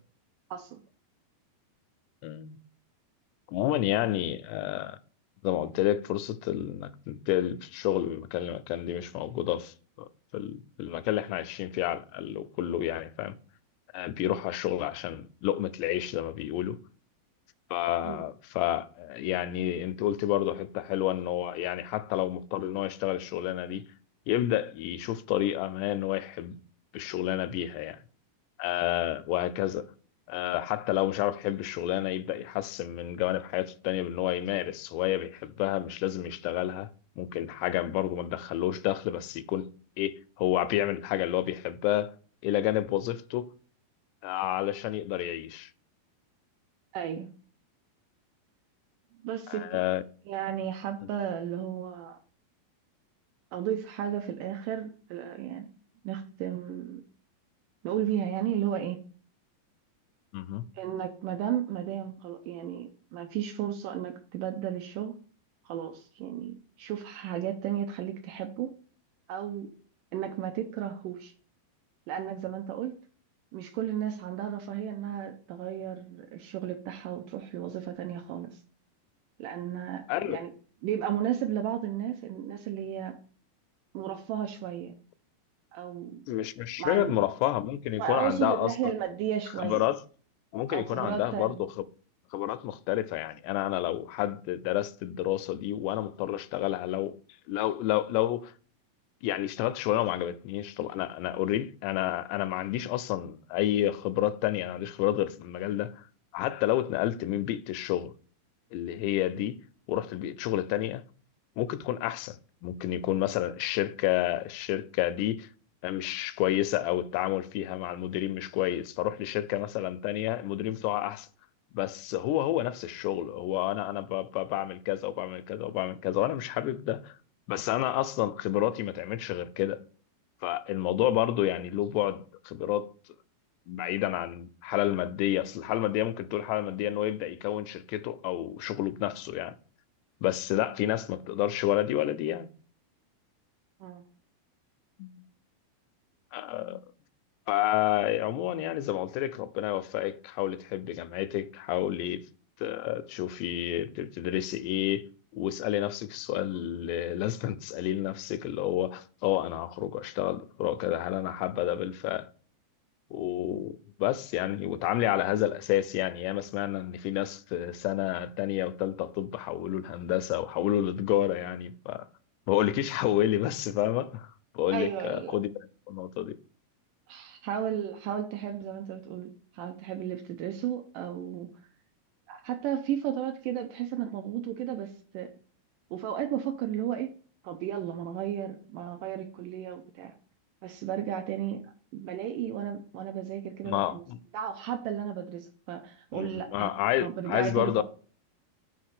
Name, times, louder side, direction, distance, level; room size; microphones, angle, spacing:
voice 1, 2.2-2.6 3.5-5.0 5.4-9.7 10.3-13.3 13.9-16.8 17.7-23.8 24.3-26.6 26.9-28.0 28.6-29.9 30.3-36.9 37.2-39.7 40.0-42.1 42.4-43.5 44.2-45.7 49.5-50.0 51.0-51.1 60.3-60.7 80.1-80.4 86.3-88.9 89.6-90.0 90.5-91.6 92.3-97.2 97.5-98.5 99.2-105.9 106.3-108.1 108.7-109.6 109.9-111.0 111.6-115.5 115.8-121.3 121.7-127.1 127.5-129.8 130.4-132.9 133.7-139.6 140.2-142.5 145.0-145.1 146.3-146.8 147.5-152.2 152.6-155.0 155.3-162.3 163.1-172.1 172.5-174.3 174.6-175.5 175.9-176.4 193.6-194.2 196.1-197.8, left 13 dB, 90° left, 2.7 m, -30 dB
voice 2, 46.9-47.3 49.2-49.7 50.3-52.2 53.5-55.7 56.0-57.0 57.8-59.0 60.8-65.2 65.7-68.7 69.3-69.7 70.1-71.3 72.1-73.0 73.5-78.6 79.4-80.5 80.8-83.2 83.9-85.0 85.7-86.2 86.8-87.1 88.0-89.9 90.7-91.7 143.8-144.0 174.7-175.4 177.1-181.5 182.3-185.3 185.9-187.1 187.4-190.1 190.6-191.6 191.9-194.0 194.3-196.7 197.0-197.8, right 10 dB, 90° right, 1.9 m, -34 dB
6.1 x 4.4 x 6.5 m
omnidirectional pair, 4.7 m